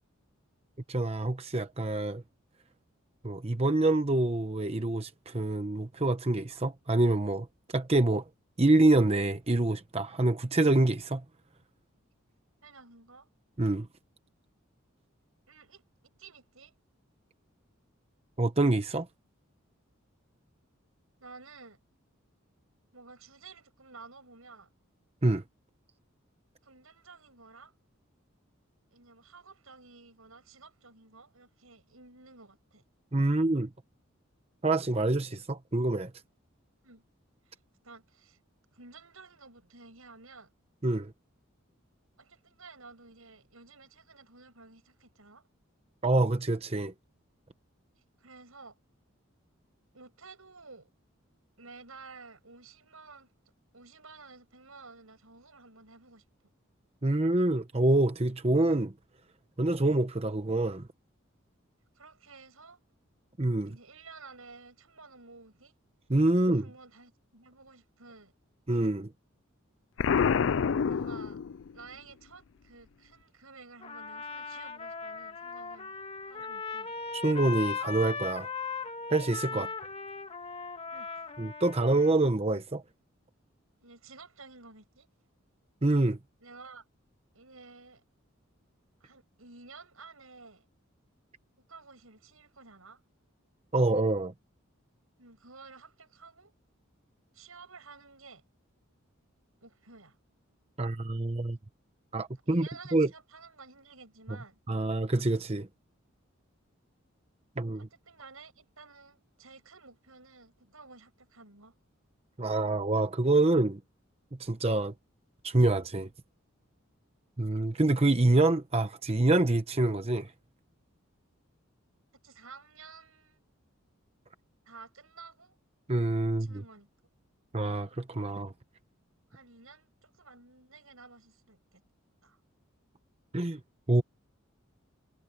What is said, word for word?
있잖아, 혹시 약간 뭐 이번 연도에 이루고 싶은 목표 같은 게 있어? 아니면 뭐 작게 뭐 일, 이 년 내에 이루고 싶다 하는 구체적인 게 있어? 해내는 거? 음, 음, 있, 있긴 있지. 어떤 게 있어? 나는 뭔가 주제를 조금 나눠보면 음, 금전적인 거랑 이제 뭐 학업적이거나 직업적인 거 이렇게 있는 것 같아. 음, 하나씩 말해줄 수 있어? 궁금해. 음, 일단 금전적인 거부터 얘기하면 음, 어쨌든 간에 나도 이제 요즘에 최근에 돈을 벌기 시작했잖아. 어, 그치, 그치. 그래서 못해도 매달 오십만 원, 오십만 원에서 백만 원은 나 저금을 한번 해보고 싶어. 음, 오, 되게 좋은, 완전 좋은 목표다, 그건. 그렇게 해서 음, 이제 일 년 안에 천만 원 모으기 음, 한번 다시 해보고 싶은 음, 뭔가 나에게 첫 그 큰 금액을 한번 내가 손에 쥐어보고 싶다는 생각을 하고 있긴 해. 충분히 가능할 거야. 할 수 있을 것 같아. 응. 음, 또 다른 거는 뭐가 있어? 이제 직업적인 거겠지? 음, 내가 이제 한 이 년 안에 국가고시를 치를 거잖아. 어, 어, 음, 그거를 합격하고 취업을 하는 게 목표야. 아, 아, 이 년 안에 그럼 취업하는 건 힘들겠지만 아, 그치, 그치. 음, 어쨌든 간에 일단은 제일 큰 목표는 국가고시 합격하는 거. 아, 와, 그거는 진짜 중요하지. 음, 근데 그 이 년, 아, 그치, 이 년 뒤에 치는 거지. 그치, 사 학년 다 끝나고 음, 치는 거니까. 아, 그렇구나. 한 이 년 조금 안 되게 남았을 수도 있겠다. 오,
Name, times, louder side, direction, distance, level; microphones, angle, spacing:
voice 1, 0.9-2.2 3.2-7.5 7.7-8.2 8.6-11.2 13.6-13.9 18.4-19.1 25.2-25.4 33.1-33.7 34.6-36.1 40.8-41.1 46.0-46.9 57.0-58.9 59.6-60.9 63.4-63.7 66.1-66.7 68.7-69.1 77.1-78.5 79.1-79.7 81.4-82.8 85.8-86.2 93.7-94.3 100.8-101.6 102.1-103.1 104.7-105.7 107.6-107.9 112.4-113.8 114.4-114.9 115.4-116.1 117.4-120.3 125.9-126.6 127.5-128.5 133.3-133.6 133.9-134.0, right 2 dB, 30° right, 0.9 m, -26 dB
voice 2, 12.6-13.3 15.5-16.8 21.2-21.8 22.9-24.7 26.6-27.8 28.9-32.8 36.8-37.0 37.5-37.6 37.8-38.4 38.7-40.5 42.2-45.5 48.2-48.8 49.9-50.9 51.6-53.3 53.7-56.2 62.0-62.8 63.7-65.7 66.3-68.3 70.9-71.4 71.7-75.9 76.2-76.9 79.5-79.7 80.9-81.2 83.8-85.1 86.4-86.9 87.3-88.0 89.0-90.7 91.6-93.0 95.2-96.5 97.3-98.4 99.6-100.2 102.5-104.6 107.7-111.8 122.2-123.4 124.7-125.6 126.4-126.9 129.3-131.8 132.2-132.4, right 4 dB, 90° right, 6.9 m, -52 dB
Explosion, 70.0-71.8, left 6 dB, 60° left, 0.4 m, -27 dB
Trumpet, 73.8-82.3, left 5 dB, 30° left, 1.8 m, -38 dB
head